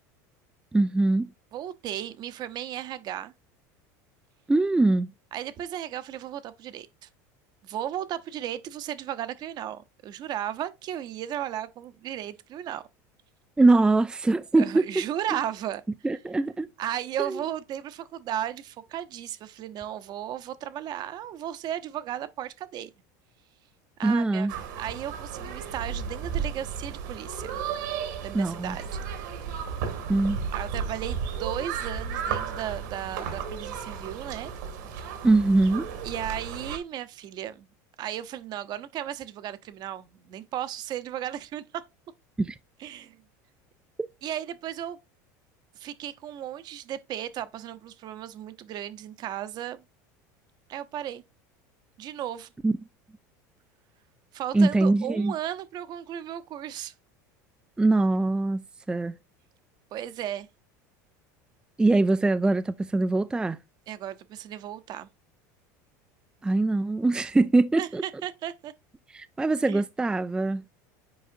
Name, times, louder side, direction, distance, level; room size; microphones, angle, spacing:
voice 1, 0.7-1.3 4.5-5.1 13.6-15.0 16.0-16.7 17.2-17.4 24.0-24.5 28.3-28.8 30.1-30.4 35.2-35.9 42.4-42.6 44.0-44.1 52.6-52.7 54.5-55.3 57.8-59.2 61.8-63.6 66.4-68.0 69.1-70.6, right 2 dB, 10° right, 0.4 m, -23 dB
voice 2, 1.5-3.3 5.3-7.1 7.6-12.8 14.6-15.8 16.8-22.9 24.0-24.5 24.8-27.5 28.2-29.0 30.5-34.5 36.0-37.7 38.0-41.8 42.8-43.2 44.2-45.0 45.7-49.8 50.7-51.2 52.0-52.5 54.3-56.9 59.9-60.5 63.9-65.1 67.8-68.7 69.7-69.8, right 11 dB, 50° right, 0.8 m, -35 dB
sound 1, 24.5-36.8, right 7 dB, 85° right, 2.1 m, -34 dB
7.7 x 4.8 x 2.7 m
supercardioid pair, 105°, 9 cm